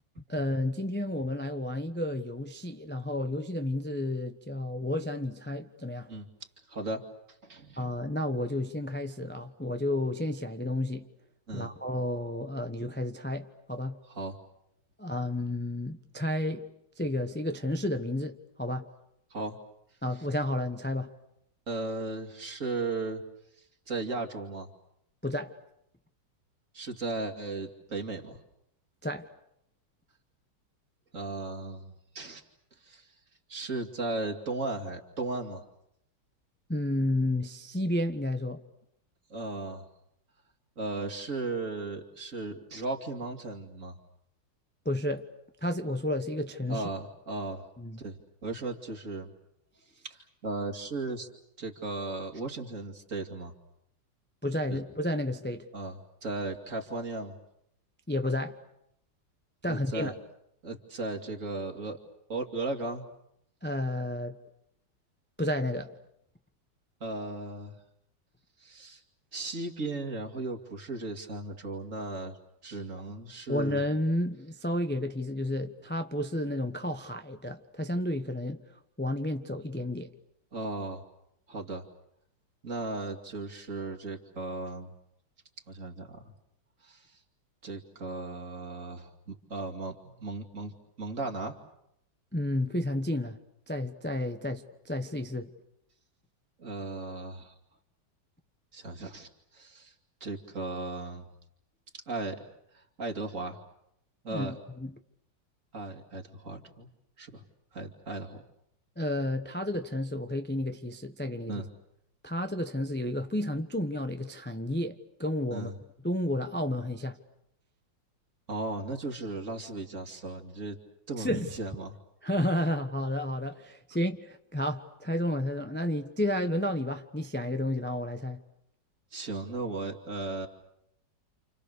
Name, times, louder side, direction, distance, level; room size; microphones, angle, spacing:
voice 1, 0.3-6.1 7.8-11.1 11.5-14.0 15.0-16.7 17.0-18.9 20.0-21.1 25.2-25.5 29.0-29.3 36.7-38.6 44.8-45.3 45.6-46.8 47.8-48.0 54.4-55.7 58.1-58.6 59.6-60.1 63.6-64.4 65.4-65.9 73.5-78.6 79.0-80.1 92.3-93.4 93.7-95.5 104.3-104.9 109.0-111.6 112.2-115.7 116.0-117.2 121.2-121.6 122.2-128.4, left 1 dB, 10° left, 0.8 m, -31 dB
voice 2, 6.7-7.0 7.4-7.8 11.5-11.7 14.1-14.4 19.3-19.6 20.1-20.2 21.7-23.2 23.9-24.7 26.7-28.4 31.1-32.4 32.8-33.1 33.5-35.6 39.3-39.9 40.8-44.0 46.7-47.6 48.0-49.3 50.0-51.3 51.6-53.5 54.7-54.8 55.7-57.4 59.6-60.1 60.6-62.0 62.3-63.0 67.0-67.8 68.6-69.0 69.3-72.4 72.6-73.8 80.5-81.0 81.5-81.9 82.6-84.9 85.7-86.3 86.8-87.1 87.6-91.6 96.6-97.5 98.7-99.9 100.2-101.3 102.1-102.4 102.7-103.6 104.2-104.6 105.7-106.9 107.2-107.4 107.7-108.4 111.5-111.7 115.5-115.7 118.5-120.8 121.1-122.0 129.1-130.5, right 2 dB, 45° right, 2.9 m, -36 dB
29.5 x 29.0 x 6.8 m
omnidirectional pair, 2.0 m